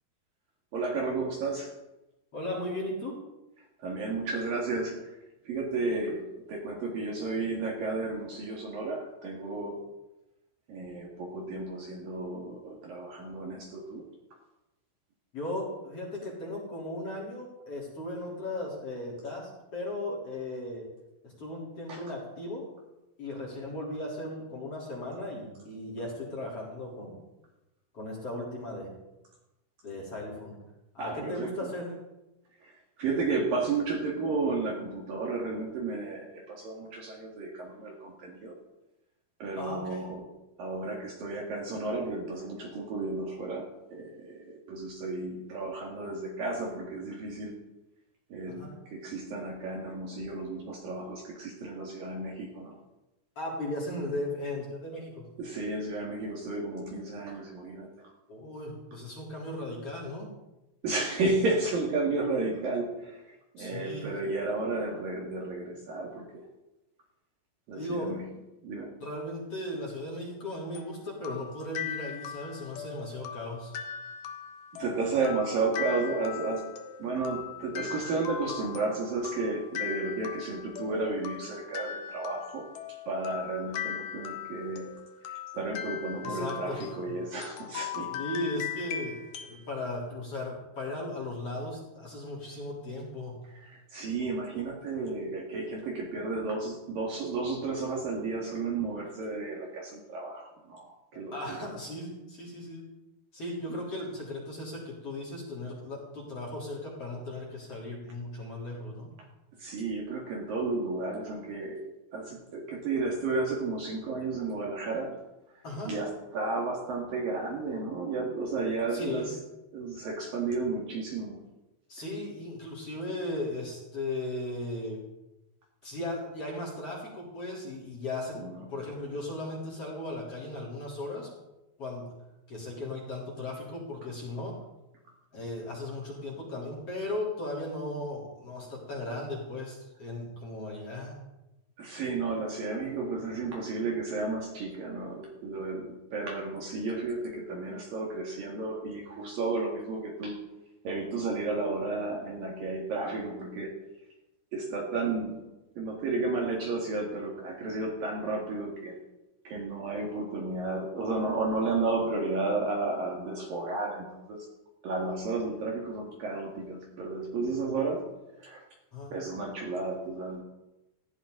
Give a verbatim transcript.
Hola Carlos, ¿cómo estás? Hola, muy bien, ¿y tú? También, muchas gracias. Fíjate, te cuento que yo soy de acá de Hermosillo, Sonora. Tengo eh, poco tiempo haciendo, trabajando en esto tú. Yo, fíjate que tengo como un año, estuve en otras eh, tasks, pero eh, estuve un tiempo inactivo y recién volví hace un- como una semana y, y ya estoy trabajando con, con esta última de, de Xylophone. ¿A Ah, qué te gusta perfecto. hacer? Fíjate que paso mucho tiempo en la computadora, realmente me he pasado muchos años dedicándome al contenido, Ah, ok. pero ahora que estoy acá en Sonora, porque pasé mucho tiempo viviendo fuera, eh, pues estoy trabajando desde casa porque es difícil el Ajá. que existan acá en Hermosillo los mismos trabajos que existen en la Ciudad de México, ¿no? Ah, vivías en, el D F en Ciudad de México. Sí, en Ciudad de México estuve como quince años, imagínate. Uy, pues es un cambio radical, ¿no? Sí, es un cambio radical, eh, Sí, pero ya era hora de, re- de regresar porque la Ciudad de digo, México, dime. realmente la Ciudad de México a mí me gusta, pero no podré vivir ahí, ¿sabes? Se me hace demasiado caos. Se te hace demasiado caos, has- has- bueno, te- es cuestión de acostumbrarse, sabes que la ideología que siempre tuve era vivir cerca del trabajo para realmente no tener que estarme preocupando por el Exacto. tráfico y eso. Sí, es que para cruzar, para ir a, a los lados, haces muchísimo tiempo. Sí, imagínate que hay gente que pierde dos, dos, dos o tres horas al día solo en moverse de la casa al trabajo, ¿no? Qué locura. Ah, sí, sí, sí, sí. Sí, yo creo que el secreto es ese que tú dices, tener la- tu trabajo cerca para no tener que salir mucho más lejos, ¿no? Sí, yo creo que en todos los lugares, aunque, hace- ¿qué te diré? Estuve hace como cinco años en Guadalajara, ya Ajá. está bastante grande, ¿no? Ya, o sea, ya Sí, las, se ha expandido muchísimo. sí, inclusive, este, sí, ha- y hay más tráfico, pues, y, y ya se, ¿Cómo por no? ejemplo, yo solamente salgo a la calle en algunas horas, cuando, que sé que no hay tanto tráfico, porque si no, eh, haces mucho tiempo también, pero todavía no, no está tan grande, pues, en, como allá. Sí, no, la Ciudad de México pues es imposible que sea más chica, ¿no? Lo del- pero Hermosillo, fíjate que también ha estado creciendo y justo hago lo mismo que tú. Evito salir a la hora en la que hay tráfico porque está tan, no te diré que mal hecho la ciudad, pero ha crecido tan rápido que, que no hay oportunidad, o sea, no, o no le han dado prioridad a, a desfogar, entonces la- las horas del tráfico son caóticas, pero después de esas horas Ajá. es una chulada, tú sabes.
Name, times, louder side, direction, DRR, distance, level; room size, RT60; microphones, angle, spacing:
voice 1, 0.7-1.7 3.8-5.1 5.4-9.8 10.7-14.0 21.9-22.0 31.0-31.5 32.6-38.5 39.4-40.2 40.6-43.6 43.9-47.5 48.3-52.7 55.4-57.9 60.8-66.3 67.7-68.3 68.6-68.9 74.8-76.7 77.0-82.6 83.1-88.2 93.5-100.9 101.1-101.6 103.7-103.8 109.6-111.8 112.1-115.2 115.8-119.3 119.7-121.4 128.3-128.5 141.8-150.4 150.8-153.7 154.5-155.4 155.8-159.0 159.4-164.5 164.8-168.1 168.4-168.6 169.1-170.4, right 3 dB, 55° right, -1 dB, 3.3 m, -33 dB
voice 2, 2.3-3.1 15.3-20.8 21.2-22.6 23.2-27.2 27.9-28.9 29.8-30.6 30.9-31.9 39.6-40.1 48.5-48.7 53.4-55.3 58.3-60.3 63.6-64.2 67.7-68.2 69.0-73.7 86.2-87.2 88.1-93.4 101.1-102.9 103.3-109.1 115.6-116.0 118.9-119.3 121.9-125.0 125.8-131.3 131.8-132.1 132.5-134.6 135.3-141.2 168.9-169.2, left 1 dB, 30° left, -4 dB, 4.1 m, -37 dB
sound 1, 70.7-89.6, left 9 dB, 70° left, 2.1 m, -39 dB
18.0 x 15.5 x 3.9 m, 0.98 s
omnidirectional pair, 5.6 m